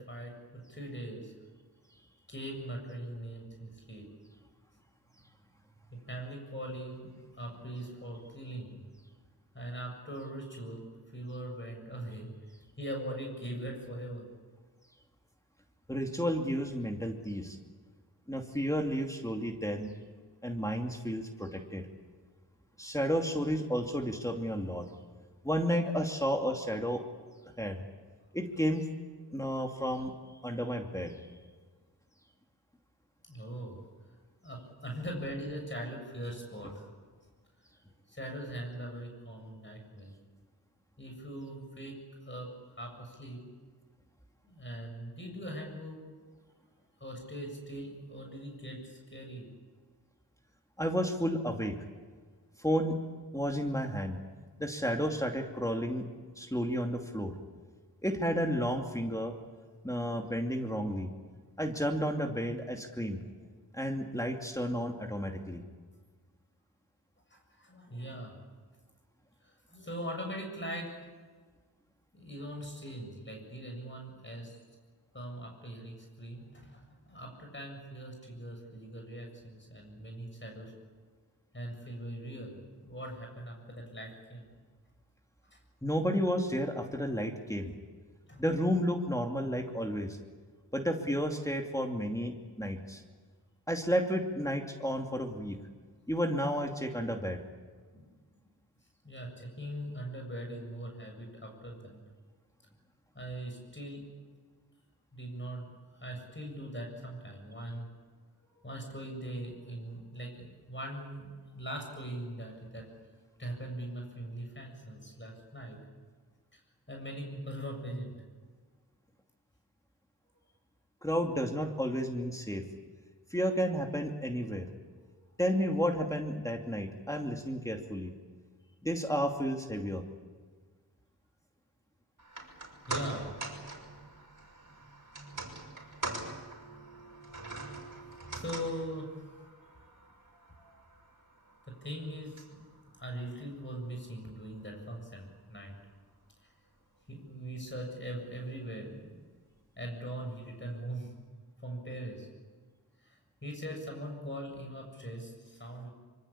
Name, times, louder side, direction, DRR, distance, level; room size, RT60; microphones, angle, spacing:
voice 1, 0.0-1.3 2.3-4.1 5.9-8.8 9.5-10.8 11.1-12.3 12.8-14.3 33.3-33.8 34.4-36.9 38.1-40.1 41.0-42.0 42.3-42.5 42.8-43.4 44.4-46.0 47.0-49.5 63.1-63.2 67.3-68.3 69.4-70.9 72.1-74.6 75.1-80.7 81.5-84.5 85.5-85.6 88.2-88.4 97.9-98.1 99.0-102.0 103.1-104.0 105.1-107.9 108.5-112.9 113.4-115.8 116.5-116.6 116.9-118.2 125.0-125.3 132.9-133.3 138.3-139.4 141.7-145.7 147.1-149.2 149.8-151.1 151.6-152.3 153.0-155.9, right 1 dB, 25° left, 2 dB, 7.3 m, -41 dB
voice 2, 15.9-17.6 18.3-19.9 20.4-21.9 22.8-24.8 25.4-27.0 27.6-27.8 28.3-28.8 29.3-30.1 30.4-31.1 50.8-51.7 52.6-52.9 53.3-54.2 54.6-56.0 56.4-57.3 58.0-59.3 59.8-61.1 61.6-63.2 63.7-65.6 85.8-87.7 88.4-90.2 90.7-93.0 93.7-95.6 96.1-97.4 121.0-122.6 123.3-124.7 125.4-128.1 128.8-130.0, equal, 10° left, 2 dB, 2.7 m, -32 dB
sound 1, 132.2-144.6 144.9-145.0, right 2 dB, 45° right, 5.8 m, -44 dB
25.5 x 24.5 x 8.7 m, 1.5 s
wide cardioid pair, 70°, 41 cm